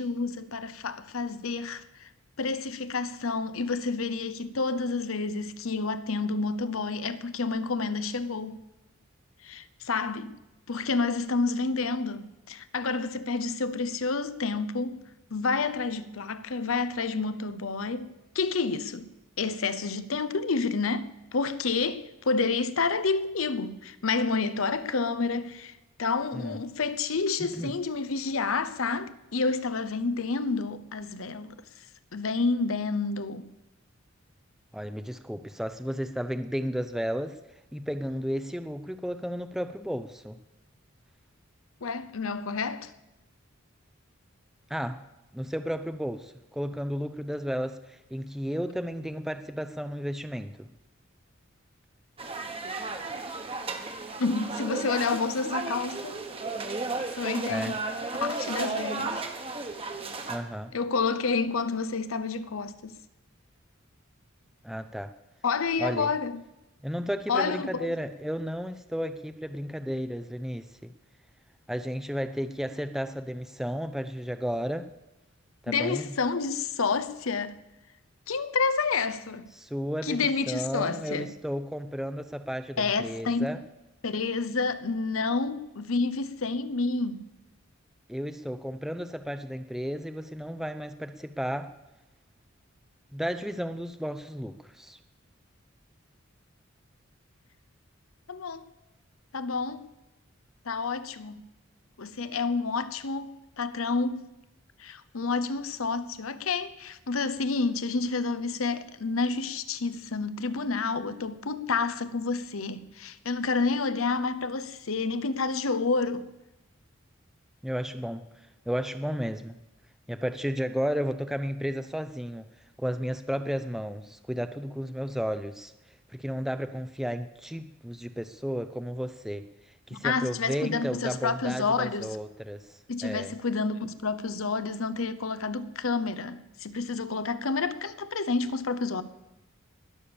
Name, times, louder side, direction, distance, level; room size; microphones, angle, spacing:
voice 1, 0.0-2.1 2.4-8.6 9.4-10.4 10.7-15.0 15.3-18.1 18.3-19.1 19.4-31.9 32.1-33.5 41.8-42.9 54.2-56.2 57.1-57.8 58.1-59.2 60.7-62.9 65.4-66.4 67.3-67.9 75.7-77.6 78.3-79.5 80.0-81.3 82.8-83.6 84.0-87.2 98.3-98.7 99.3-99.8 100.6-101.4 102.0-104.3 104.8-116.3 129.9-132.2 132.9-139.0, left 4 dB, 90° left, 0.9 m, -29 dB
voice 2, 34.7-37.4 37.7-40.4 44.7-45.0 45.3-50.7 57.5-57.8 60.3-60.7 64.6-65.1 65.8-66.1 66.8-70.9 71.7-74.9 75.6-76.1 79.6-83.6 88.1-91.7 93.1-95.0 117.6-118.3 118.7-119.6 120.1-122.5 122.8-125.7 126.1-129.5 129.9-133.3, equal, ahead, 0.5 m, -33 dB
sound 1, 52.2-60.4, right 3 dB, 30° right, 1.3 m, -34 dB
20.0 x 7.0 x 7.0 m
head